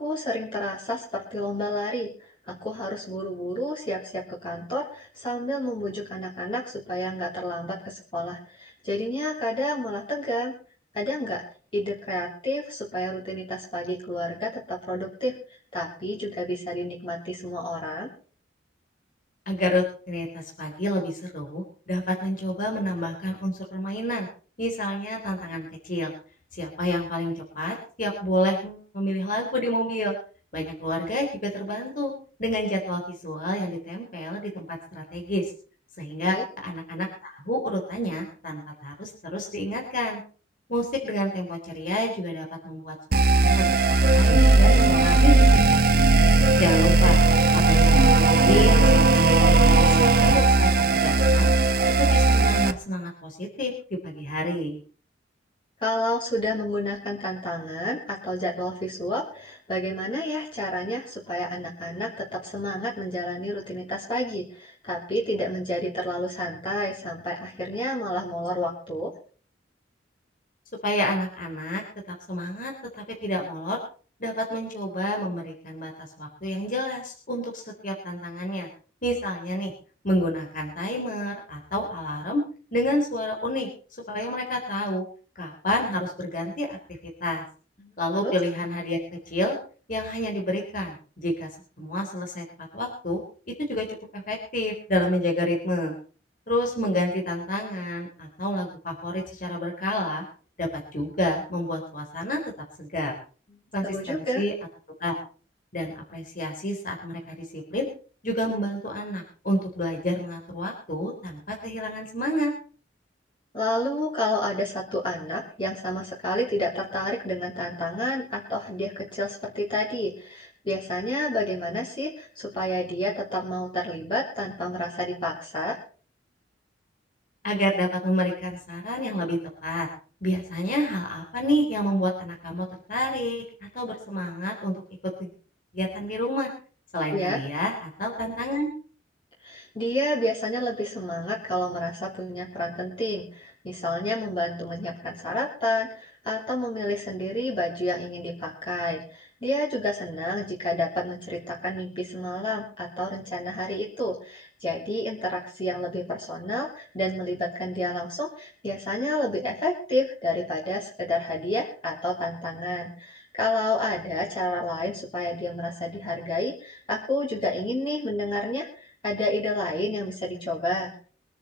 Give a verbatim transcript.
Aku sering terasa seperti lomba lari. Aku harus buru-buru siap-siap ke kantor sambil membujuk anak-anak supaya nggak terlambat ke sekolah. Jadinya kadang malah tegang. Ada nggak ide kreatif supaya rutinitas pagi keluarga tetap produktif, tapi juga bisa dinikmati semua orang? Agar rutinitas pagi lebih seru, dapat mencoba menambahkan unsur permainan, misalnya tantangan kecil. Siapa yang paling cepat, siap boleh memilih lagu di mobil. Banyak keluarga juga terbantu dengan jadwal visual yang ditempel di tempat strategis, sehingga Baik. anak-anak tahu urutannya tanpa harus terus diingatkan. Musik dengan tempo ceria juga dapat membuat suasana lebih santai dan mengurangi. Jangan lupa, aplikasi teknologi itu bisa menambah semangat positif di pagi hari. Kalau sudah menggunakan tantangan atau jadwal visual, bagaimana ya caranya supaya anak-anak tetap semangat menjalani rutinitas pagi, tapi tidak menjadi terlalu santai sampai akhirnya malah molor waktu? Supaya anak-anak tetap semangat tetapi tidak molor, dapat mencoba memberikan batas waktu yang jelas untuk setiap tantangannya. Misalnya nih, menggunakan timer atau alarm dengan suara unik supaya mereka tahu kapan harus berganti aktivitas. Lalu Terus, pilihan hadiah kecil yang hanya diberikan jika semua selesai tepat waktu itu juga cukup efektif dalam menjaga ritme. Terus mengganti tantangan atau lagu favorit secara berkala dapat juga membuat suasana tetap segar. seru juga. Konsistensi atau tetap dan apresiasi saat mereka disiplin juga membantu anak untuk belajar mengatur waktu tanpa kehilangan semangat. Lalu, kalau ada satu anak yang sama sekali tidak tertarik dengan tantangan atau hadiah kecil seperti tadi, biasanya bagaimana sih supaya dia tetap mau terlibat tanpa merasa dipaksa? Agar dapat memberikan saran yang lebih tepat, biasanya hal apa nih yang membuat anak kamu tertarik atau bersemangat untuk ikut kegiatan di rumah selain Ya, hadiah atau tantangan? dia biasanya lebih semangat kalau merasa punya peran penting, misalnya membantu menyiapkan sarapan atau memilih sendiri baju yang ingin dipakai. Dia juga senang jika dapat menceritakan mimpi semalam atau rencana hari itu. Jadi, interaksi yang lebih personal dan melibatkan dia langsung biasanya lebih efektif daripada sekedar hadiah atau tantangan. Kalau ada cara lain supaya dia merasa dihargai, aku juga ingin nih mendengarnya. Ada ide lain yang bisa dicoba.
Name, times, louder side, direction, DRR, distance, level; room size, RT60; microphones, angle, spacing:
voice 1, 0.0-2.1 2.5-10.5 10.9-11.4 11.7-15.4 15.7-18.1 36.3-36.4 47.0-47.2 55.8-69.1 87.8-87.9 88.2-88.3 103.9-104.4 113.5-125.8 137.1-137.4 139.4-170.9, left 1 dB, 30° left, -3 dB, 3.1 m, -30 dB
voice 2, 19.5-24.3 24.6-26.1 26.5-30.1 30.5-32.1 32.4-35.5 36.0-40.2 40.7-47.2 47.5-48.0 48.5-51.5 52.0-53.7 54.0-54.8 70.8-72.7 73.2-73.8 74.2-75.9 76.2-78.7 79.0-79.7 80.0-82.4 82.7-83.7 84.1-85.0 85.4-86.8 87.2-87.4 88.0-89.0 89.3-89.6 89.9-91.5 91.8-92.4 92.7-93.2 93.6-93.9 94.1-95.9 96.5-100.2 100.6-102.4 102.8-103.1 103.7-104.5 105.0-105.1 105.7-107.9 108.2-112.5 127.4-129.9 130.2-134.7 135.2-135.3 135.7-136.5 136.9-138.7, left 1 dB, 50° left, 1 dB, 3.7 m, -29 dB
sound 1, 43.1-52.7, right 2 dB, 55° right, 1.0 m, -17 dB
23.5 x 10.0 x 4.3 m, 0.40 s
head